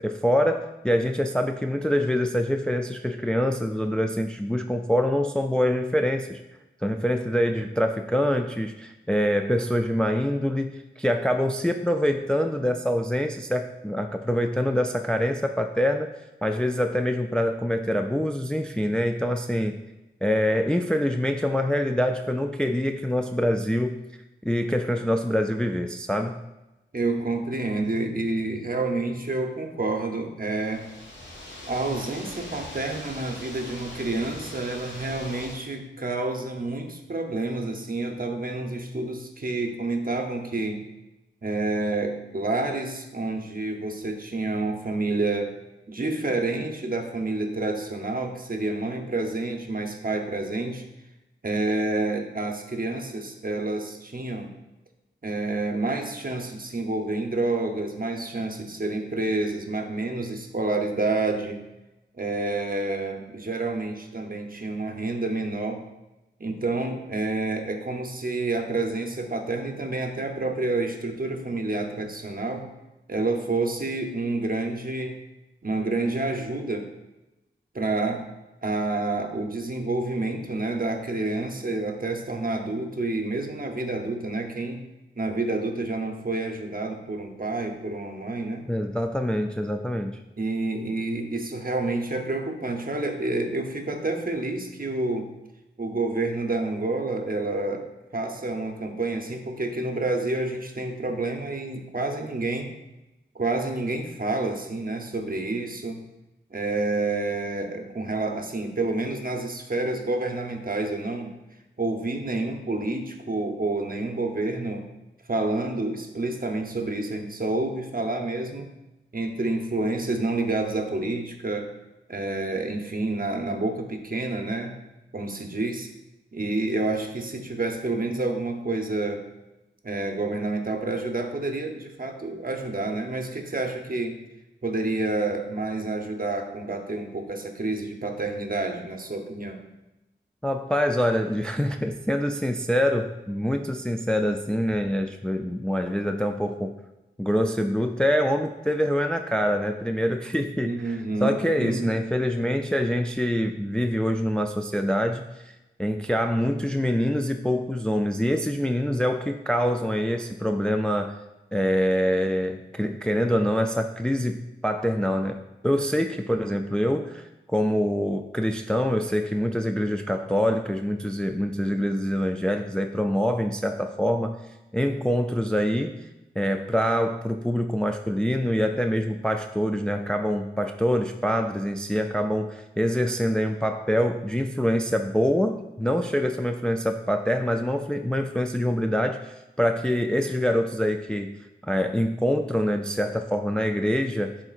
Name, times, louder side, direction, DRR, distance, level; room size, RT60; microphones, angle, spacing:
voice 1, 0.0-6.4 6.8-16.1 16.4-19.8 20.2-24.0 24.4-26.4 88.7-90.2 140.4-146.8 147.2-155.5 155.8-161.2 161.5-164.4 164.6-174.4 174.7-176.0 176.4-194.4, equal, 5° left, 5 dB, 0.3 m, -25 dB
voice 2, 26.9-30.9 31.7-40.9 41.4-45.5 45.9-50.8 51.4-54.5 55.2-61.6 62.2-65.8 66.4-72.7 73.1-75.2 75.6-76.9 77.7-78.2 78.6-84.8 85.2-88.7 90.4-95.3 95.8-97.8 98.1-102.7 103.3-106.0 106.5-111.4 111.8-114.8 115.3-118.7 119.1-121.7 122.1-124.8 125.1-125.9 126.3-129.2 129.8-134.2 134.6-139.6 150.6-152.0, right 2 dB, 45° right, 4 dB, 0.8 m, -28 dB
sound 1, 30.6-35.5, left 1 dB, 65° left, 1.7 m, -41 dB
10.0 x 3.9 x 2.5 m, 0.98 s
wide cardioid pair, 50°, 20 cm